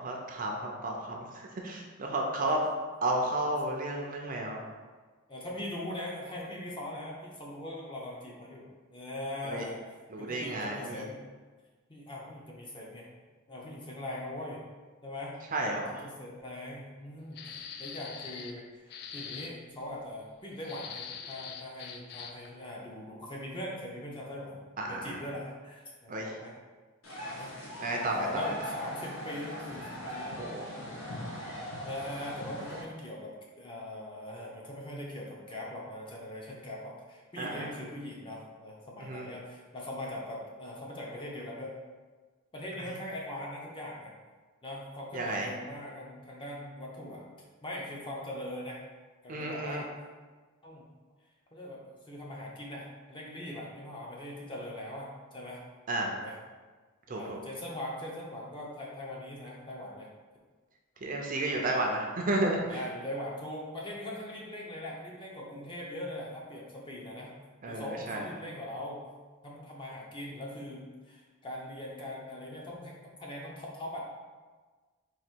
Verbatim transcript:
เขาถามคำตอบคำแล้วพอเขาเอาเข้าเรื่องเรื่องแมวแต่ถ้าพี่รู้นะให้พี่วิเคราะห์นะพี่เขารู้ว่าเรากำลังจีบเขาอยู่เออรู้ได้ไงพี่อ้าวพี่จะมีเซนไงอ้าวพี่เซนแรงนะเว้ยใช่ไหมใช่เหรอเซนแรงและอย่างคือทีนี้เขาอาจจะวิ่งได้หวานถ้าถ้าให้ถ้าให้อ่าดูเคยมีเพื่อนเคยมีเพื่อนชาวไต้หวันเคยจีบด้วยแหละเฮ้ยไงต่อไปต่อสามสิบปีโอ้เออแต่ว่ามันก็ไม่เกี่ยวกับเอ่อมันก็ไม่ค่อยได้เกี่ยวกับแก๊ปหรอกมันเจเนอเรชั่นแก๊ปหรอกผู้หญิงนี่คือผู้หญิงเนาะสมัยนั้นเนี่ยแล้วเขามาจากแบบเขามาจากประเทศเดียวกันด้วยประเทศนี้ค่อนข้างแอดวานซ์นะทุกอย่างนะเขาก็มากทางด้านวัตถุอ่ะไม่คือความเจริญนะต้องเขาเรียกแบบซื้อทำอาหารกินนะเร่งรีบแบบไม่พอประเทศที่เจริญแล้วใช่ไหมอ่าถูกเจสันหวังเจสันหวังก็ไต้หวันนี้นะไต้หวันเนี่ยที เอ็ม ซี ก็อยู่ไต้หวันนะอยู่ไต้หวันถูกประเทศนี้ก็รีบเร่งเลยแหละรีบเร่งกว่ากรุงเทพเยอะเลยถ้าเปรียบสปีดนะนะสองประเทศรีบเร่งกว่าเราทำทำมาหากินแล้วคือการเรียนการอะไรเนี่ยต้องคะแนนต้องท็อปท็อปอ่ะ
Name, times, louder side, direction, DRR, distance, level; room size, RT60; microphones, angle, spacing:
voice 1, 0.0-2.6 3.0-4.6 9.4-9.7 10.1-11.0 15.5-16.0 24.8-25.2 26.1-26.3 27.8-28.5 30.4-30.7 37.4-37.6 39.0-39.3 45.1-45.5 49.3-49.8 55.9-56.1 57.1-57.4 61.0-62.8 67.6-68.2, right 2 dB, 40° right, 1 dB, 0.5 m, -32 dB
voice 2, 0.5-0.9 5.3-11.2 11.9-13.1 13.5-14.6 15.0-15.4 15.7-24.6 24.9-26.5 27.4-27.5 28.0-30.4 30.7-30.9 31.8-41.7 42.5-44.1 44.6-47.3 47.6-48.8 49.2-49.9 50.6-50.9 51.5-55.6 56.1-56.4 57.1-60.1 61.5-61.7 62.7-67.3 67.7-69.0 69.4-74.0, left 1 dB, 25° left, -3 dB, 0.7 m, -41 dB
sound 1, 17.3-18.6 18.9-19.5 20.6-22.5, left 7 dB, 50° left, 0.3 m, -43 dB
sound 2, 27.0-32.8, equal, 75° left, 1.1 m, -40 dB
3.9 x 2.7 x 4.4 m, 1.4 s
head